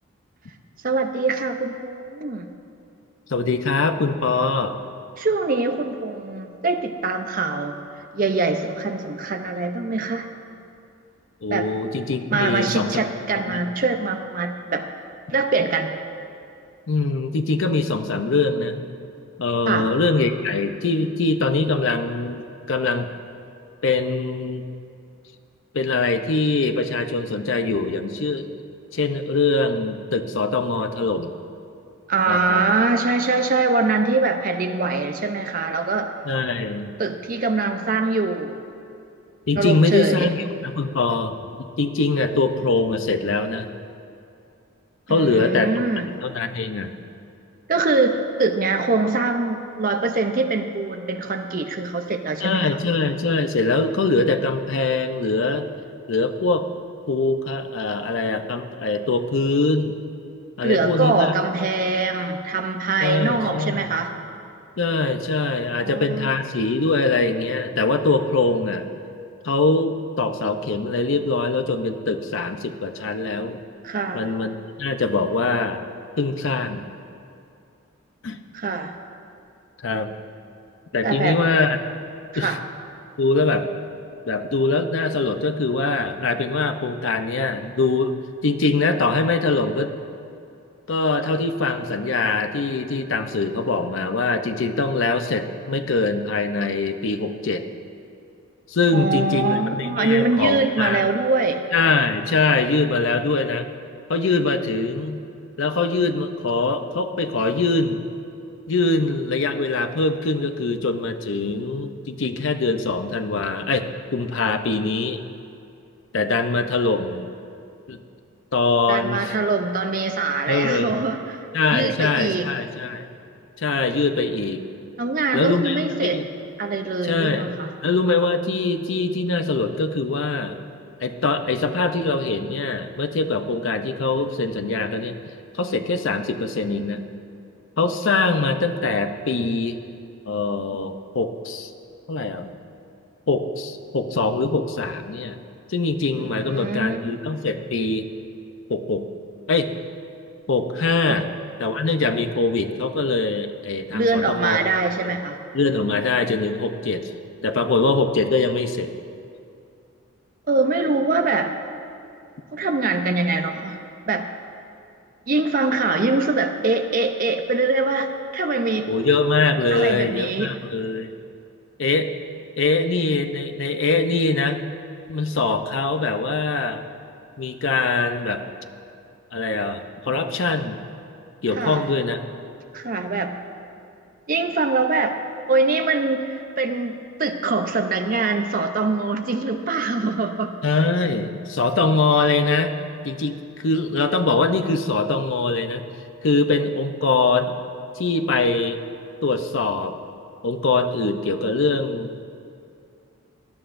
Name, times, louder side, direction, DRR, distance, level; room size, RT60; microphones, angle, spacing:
voice 1, 0.8-2.5 5.2-7.8 8.1-10.3 11.5-11.7 12.3-14.9 15.3-15.9 19.7-19.9 32.1-36.1 37.0-38.6 39.6-40.3 45.1-46.1 47.7-52.7 60.6-64.1 65.7-66.3 73.8-74.3 78.5-79.0 81.0-81.4 82.3-82.6 98.9-101.6 118.9-121.4 121.7-122.5 125.0-126.2 126.6-127.7 146.1-147.2 151.1-151.2 153.9-155.4 160.5-161.5 162.5-163.8 164.1-164.3 165.3-168.9 169.7-170.5 181.5-181.9 182.7-183.3 184.3-185.2 185.5-186.9 187.2-190.6, right 3 dB, 40° right, 6 dB, 0.6 m, -23 dB
voice 2, 3.3-4.8 11.4-12.9 13.5-13.6 16.9-18.8 19.4-22.4 22.7-23.1 23.8-24.6 25.7-28.5 28.9-31.3 32.3-32.6 36.3-36.9 39.5-43.7 45.1-45.7 46.2-46.9 52.4-55.7 56.1-56.7 57.1-59.9 60.6-61.3 63.0-63.8 64.8-68.9 69.4-73.6 74.1-75.9 76.2-76.9 78.2-78.4 79.8-80.1 80.9-81.8 82.4-82.6 83.2-83.7 84.3-88.2 88.4-89.9 90.9-97.6 98.7-101.1 101.7-103.7 104.1-105.2 105.6-108.0 108.7-115.2 116.1-117.3 117.9-118.0 118.5-119.3 120.5-120.9 121.5-123.0 123.6-124.6 125.3-126.2 127.0-127.5 127.8-130.5 131.0-135.1 135.5-137.0 137.8-139.8 140.3-141.7 142.1-142.5 143.3-145.4 145.7-148.1 148.7-149.1 149.5-149.7 150.5-151.3 151.6-154.6 155.0-155.2 155.5-157.1 157.4-158.9 168.9-171.1 171.8-172.1 172.6-174.6 175.1-176.8 177.4-178.4 179.3-180.8 181.4-182.2 190.6-192.7 193.0-195.8 196.2-197.6 198.0-198.8 199.2-199.9 200.4-202.2, left 3 dB, 70° left, 8 dB, 0.6 m, -22 dB
18.0 x 11.0 x 2.6 m, 2.5 s
head